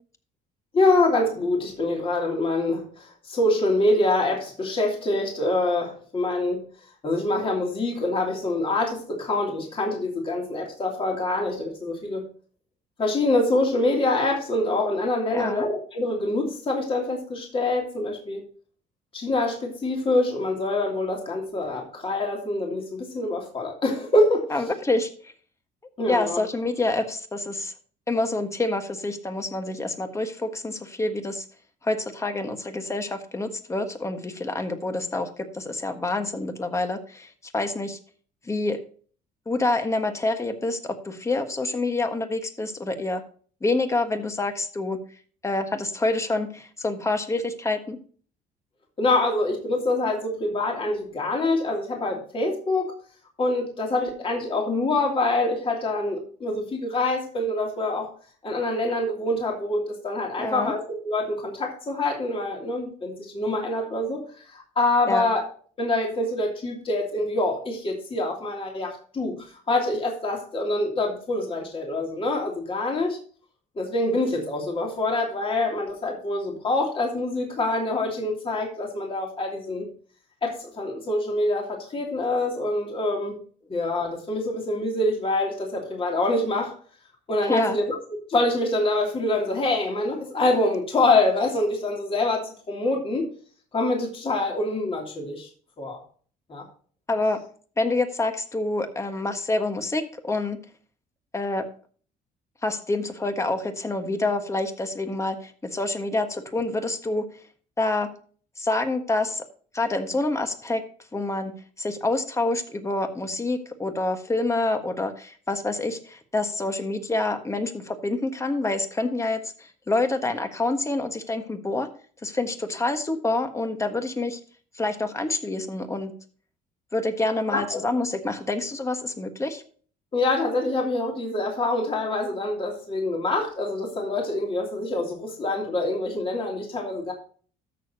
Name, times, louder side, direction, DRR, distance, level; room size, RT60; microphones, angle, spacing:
voice 1, 0.7-6.6 7.0-12.2 13.0-18.4 19.1-24.5 26.0-26.4 49.0-52.9 53.4-58.1 58.4-64.2 64.5-65.4 65.8-69.4 69.7-73.2 73.8-79.9 80.4-83.4 83.7-86.7 87.3-88.0 88.3-93.3 93.7-95.5 95.8-96.0 96.5-96.6 127.5-127.8 130.1-137.1, left 2 dB, 30° left, 0 dB, 2.8 m, -25 dB
voice 2, 15.3-15.6 24.5-25.3 26.1-27.7 28.1-31.4 31.8-38.0 38.4-38.8 39.5-43.2 43.6-45.0 45.4-48.0 60.4-60.7 65.1-65.3 87.5-87.8 97.1-97.4 97.8-100.6 101.3-101.6 102.6-107.3 107.8-108.1 108.6-109.4 109.7-110.8 111.1-111.5 111.8-121.9 122.2-124.4 124.7-126.1 126.9-129.6, left 2 dB, 15° left, 7 dB, 1.4 m, -27 dB
13.5 x 6.7 x 2.8 m, 0.43 s
cardioid pair, 110°, 17 cm